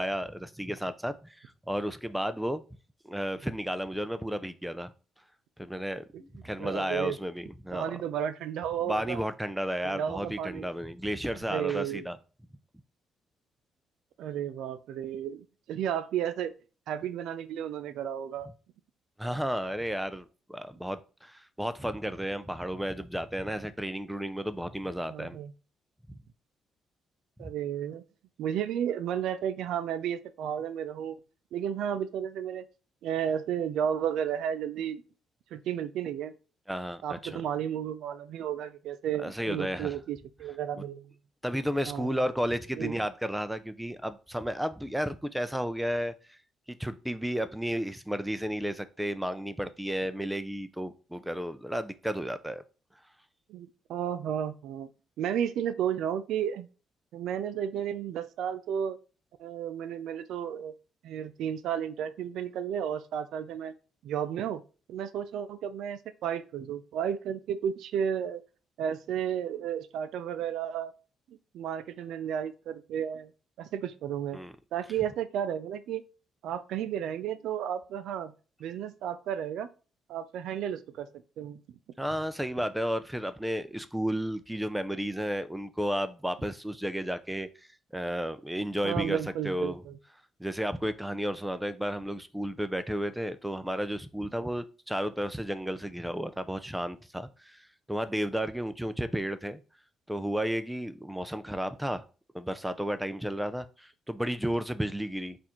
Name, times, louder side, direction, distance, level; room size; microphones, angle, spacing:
voice 1, 0.0-2.6 3.0-4.9 5.6-8.0 8.8-12.2 19.2-25.4 27.4-27.5 36.7-37.4 39.2-39.9 41.4-46.4 46.7-52.6 74.3-74.5 82.0-87.5 87.9-89.8 90.4-99.6 100.1-102.0 102.3-105.4, equal, 5° right, 0.4 m, -33 dB
voice 2, 6.6-7.2 7.7-9.2 9.8-10.7 11.5-12.1 14.2-16.5 16.9-18.5 25.1-25.5 27.4-28.0 28.4-31.2 31.5-32.7 33.0-35.0 35.5-36.3 37.0-41.1 41.9-42.2 42.8-43.0 53.5-54.9 55.2-56.7 57.1-59.0 59.4-60.7 61.0-63.7 64.0-64.6 64.9-68.4 68.8-70.9 71.3-73.3 73.6-74.4 74.7-76.0 76.4-78.3 78.6-79.7 80.1-81.1 81.4-81.6 88.8-90.0, right 9 dB, 80° right, 0.4 m, -33 dB
4.2 x 2.5 x 4.3 m
cardioid pair, 90°, 0 cm